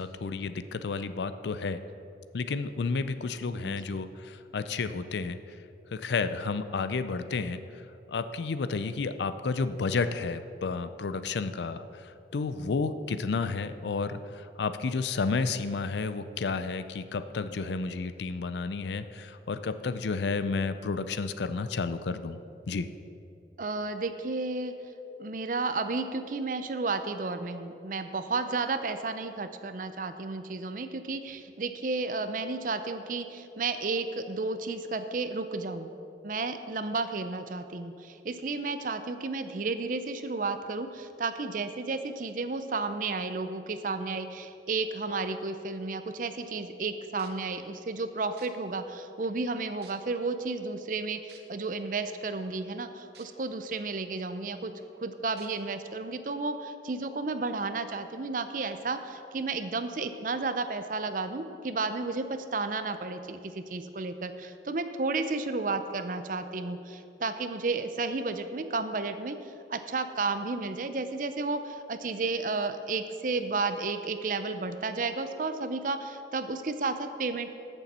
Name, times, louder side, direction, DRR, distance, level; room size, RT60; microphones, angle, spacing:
voice 1, 0.0-1.8 2.3-5.6 5.9-22.4 22.7-22.9, left 4 dB, 75° left, 12 dB, 0.4 m, -31 dB
voice 2, 23.6-24.7 25.2-35.9 36.2-54.7 55.0-77.5, right 3 dB, 45° right, 10 dB, 0.5 m, -32 dB
sound 1, 47.2-47.5 48.4-48.5 49.2-49.3 49.8-50.2 51.3-51.4 53.1-53.2 53.8-53.9 55.4-55.5 56.2-56.3, right 8 dB, 65° right, 1.0 m, -52 dB
14.0 x 6.9 x 4.3 m, 2.7 s
head